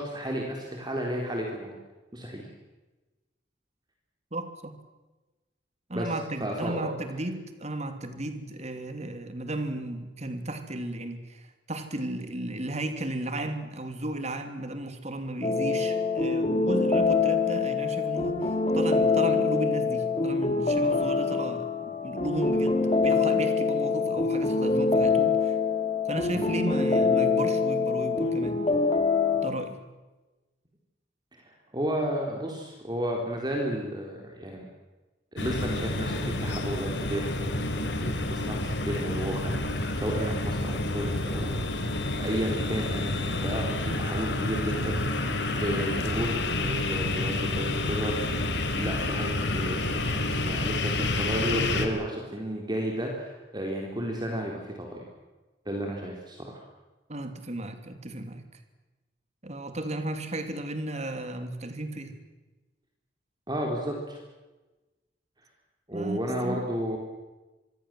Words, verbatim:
هالاقي نفسي في الحالة اللي هي حالتهم، مستحيل. صح صح. انا مع بس ف... التجديد، ف... انا مع التجديد انا مع التجديد آه، ما دام كان تحت ال... يعني تحت ال... ال- الهيكل العام او الذوق العام، ما دام محترم ما بيأذيش. آه، وجزء الراب والتراب ده يعني انا شايف ان هو طالع طالع من قلوب الناس دي، طالع من الشباب الصغير ده، طالع من قلوبهم بجد، بيحكي بيحكي بقى مواقف او حاجه حصلت لهم في حياتهم. فانا شايف ليه ما ما يكبرش ويكبر ويكبر كمان. ده رأيي. هو بص، هو مازال ال- يعني لسه مش مش في تحول كبير، مش بنسمعش كتير من الواقع، سواء هنا في مصر أو في دول أيا كان. بقى في تحول كبير جدا في الظهور الرياضي. لا في حاجة لسه في تغير خلال العشر سنين الجاي ده. آه، يعني كل سنة هيبقى في تغير، ده اللي أنا شايفه الصراحة. انا اتفق معاك اتفق معاك. اعتقد ان احنا مفيش حاجه كده بينا مختلفين فيها. اه بالظبط. بس. وأنا برضو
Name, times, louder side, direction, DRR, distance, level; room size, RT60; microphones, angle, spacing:
voice 1, 0.0-1.7 2.1-2.5 5.9-6.1 6.4-6.9 26.3-26.5 31.3-34.7 35.3-41.6 42.2-48.4 48.8-55.0 55.7-56.6 63.5-64.2 65.9-67.0, equal, 25° right, 0 dB, 4.0 m, -33 dB
voice 2, 4.3-4.8 5.9-25.6 26.1-28.6 29.3-29.8 57.1-58.4 59.4-62.2 65.9-66.7, right 1 dB, 40° right, 8 dB, 2.9 m, -34 dB
sound 1, 15.4-29.5, left 4 dB, 30° left, 2.8 m, -25 dB
sound 2, 35.4-51.9, left 2 dB, 75° left, 3.6 m, -29 dB
26.5 x 22.5 x 7.7 m, 1.1 s
head